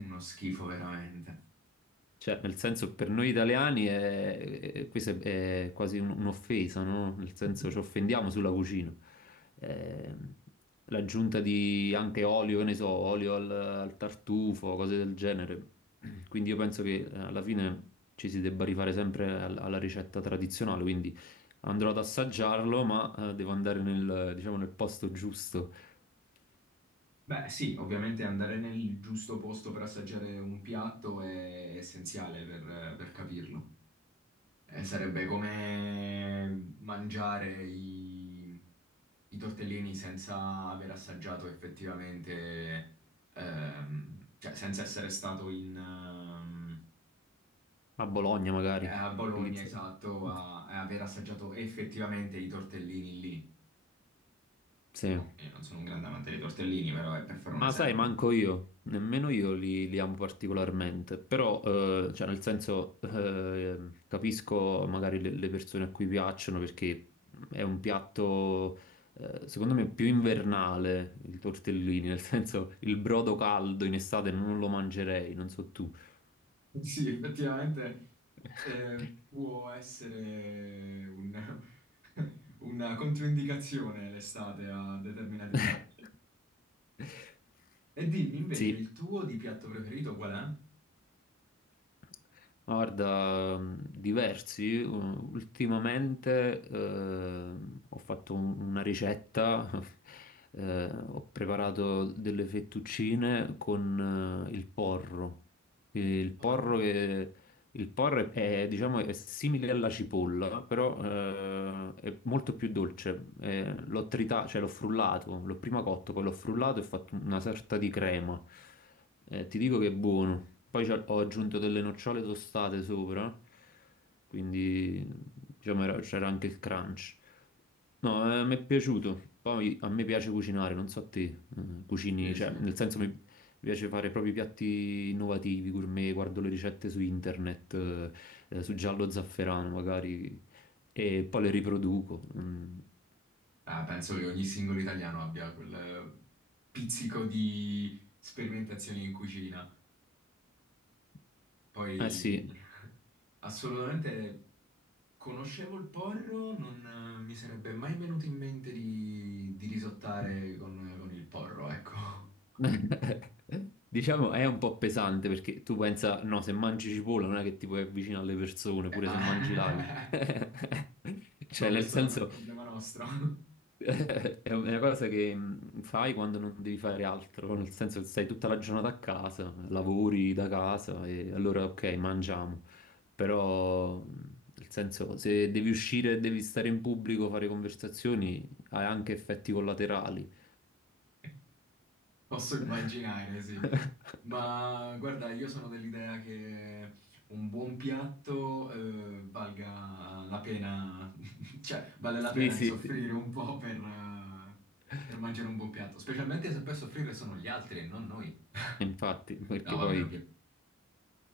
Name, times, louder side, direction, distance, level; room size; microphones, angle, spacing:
voice 1, 0.0-1.4 27.3-33.7 34.7-38.6 39.3-42.9 43.3-46.8 48.8-53.5 55.4-58.1 76.7-78.0 78.6-81.8 82.2-85.7 88.0-90.6 106.4-106.7 132.2-132.6 143.7-146.2 146.7-149.7 151.7-152.9 153.4-154.4 155.2-162.3 168.9-170.1 171.6-173.4 192.3-193.6 194.2-204.6 205.1-208.8 209.6-210.2, equal, 45° right, 2.7 m, -38 dB
voice 2, 2.2-10.3 10.9-15.7 16.0-17.8 18.2-25.9 48.0-48.9 49.4-49.5 50.2-50.3 54.9-55.3 57.5-67.0 67.4-76.1 78.4-79.1 85.5-85.8 87.0-87.3 88.6-88.7 92.7-105.3 105.9-107.3 107.7-118.8 119.3-120.4 120.7-123.3 124.3-127.1 128.0-140.6 141.0-142.8 152.0-152.5 160.2-160.3 162.6-163.2 163.5-169.8 170.1-171.2 171.5-172.3 173.8-182.9 183.2-190.3 192.6-192.9 193.6-194.2 202.3-202.8 204.9-205.2 208.8-210.1, left 3 dB, 40° left, 0.5 m, -33 dB
8.4 x 4.9 x 3.9 m
head